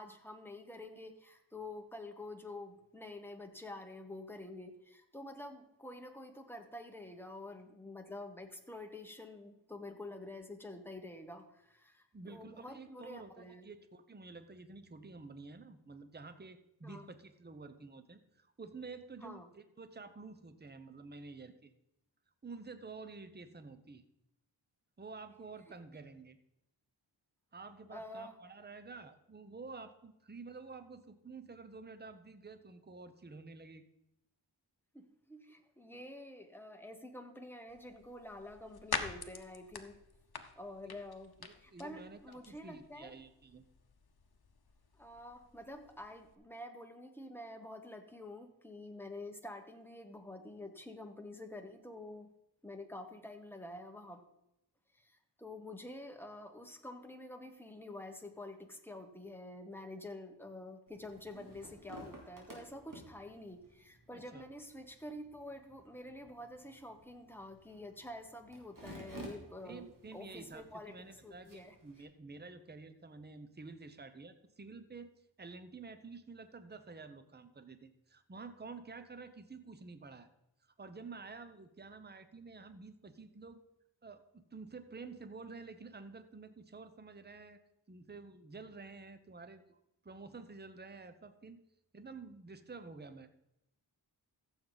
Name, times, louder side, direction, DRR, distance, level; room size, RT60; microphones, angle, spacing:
voice 1, 0.0-13.7 16.8-17.1 19.2-19.5 27.9-28.4 34.9-40.0 40.5-43.1 44.9-52.3 52.6-54.3 54.9-69.9 70.1-71.7, left 1 dB, 5° left, 4 dB, 1.3 m, -48 dB
voice 2, 12.1-21.7 22.4-24.0 25.0-26.4 27.5-33.9 40.8-41.0 41.4-43.6 64.1-64.4 69.6-75.1 75.4-80.3 80.6-83.6 84.0-87.6 87.9-89.8 90.0-91.6 91.9-93.3, right 4 dB, 20° right, 10 dB, 0.8 m, -50 dB
sound 1, 37.7-46.4, left 5 dB, 55° left, 1.0 m, -46 dB
sound 2, 60.9-72.0, right 1 dB, 45° right, 3.1 m, -54 dB
14.5 x 7.1 x 4.0 m, 0.83 s
wide cardioid pair, 65°, 44 cm